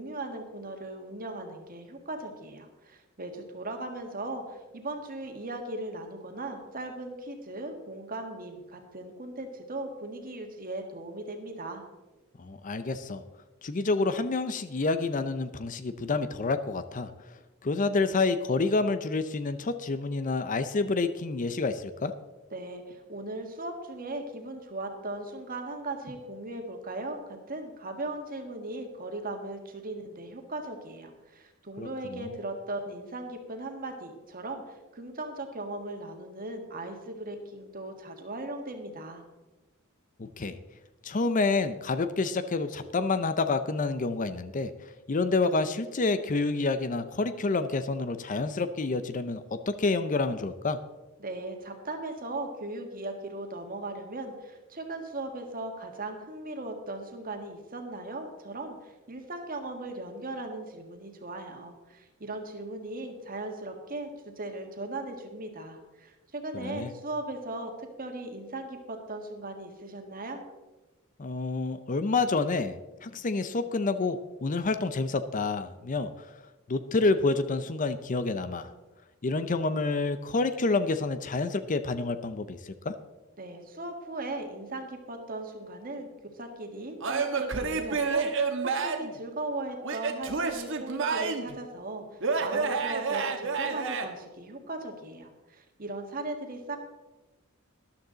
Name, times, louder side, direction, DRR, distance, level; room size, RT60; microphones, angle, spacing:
voice 1, 0.0-11.8 22.5-39.2 51.2-70.4 83.4-86.1 86.3-96.8, right 2 dB, 40° right, 4 dB, 1.7 m, -38 dB
voice 2, 12.4-13.2 13.6-17.3 17.6-22.1 31.8-32.3 40.2-40.6 41.0-44.7 45.1-50.8 66.5-66.9 71.2-76.4 76.7-78.7 79.2-83.0, left 3 dB, 40° left, 11 dB, 0.6 m, -28 dB
Male speech man speaking / Yell / Laughter, 87.0-89.2 89.8-91.6 92.2-94.1, right 4 dB, 60° right, 1.3 m, -29 dB
13.0 x 11.5 x 3.9 m, 1.1 s
head